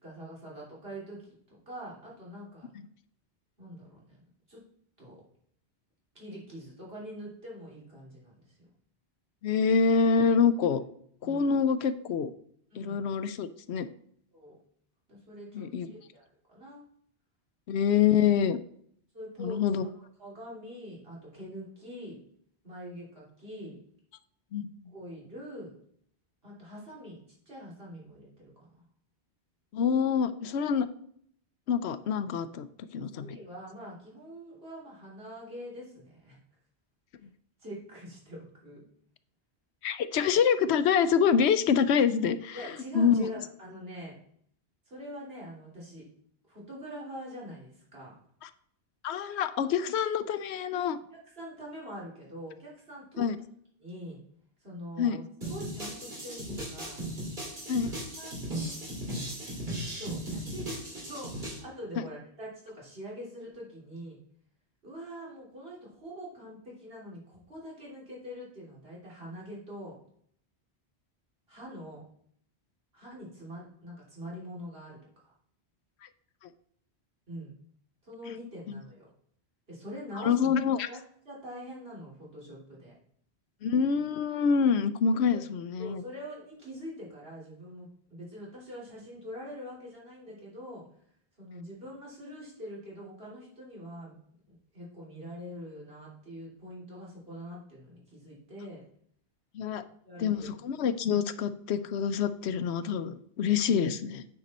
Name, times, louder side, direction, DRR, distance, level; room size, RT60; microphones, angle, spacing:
voice 1, 0.0-1.3 1.7-2.7 3.6-4.2 4.5-4.6 5.0-5.2 6.1-8.7 11.2-11.5 12.7-13.0 14.3-14.5 15.1-16.8 19.1-19.9 20.2-22.2 22.6-23.8 24.9-25.7 26.4-27.2 27.5-28.5 33.0-36.4 37.6-38.8 42.5-44.1 44.9-46.0 46.5-48.1 51.4-53.2 53.8-54.2 54.6-57.0 57.8-58.3 59.9-64.2 64.8-70.0 71.5-72.1 72.9-75.3 77.3-77.5 78.0-79.1 79.7-80.5 80.9-81.0 81.2-82.9 85.3-85.4 85.8-90.8 91.4-94.1 94.5-98.8 100.0-100.5, equal, 65° right, -5 dB, 3.3 m, -44 dB
voice 2, 9.4-10.8 11.2-12.3 12.8-13.9 15.5-15.9 17.7-18.6 19.4-19.8 24.5-24.7 29.7-30.9 31.7-32.7 32.9-33.4 39.8-42.6 42.9-43.3 48.4-48.5 49.0-51.0 53.2-53.3 55.0-55.2 57.7-57.9 78.7-78.8 80.2-80.9 83.6-86.0 99.5-99.8 100.2-104.2, left 6 dB, 85° left, 12 dB, 0.9 m, -26 dB
sound 1, 55.4-61.6, right 1 dB, 50° right, 2.7 m, -37 dB
9.2 x 5.3 x 4.2 m, 0.65 s
omnidirectional pair, 1.1 m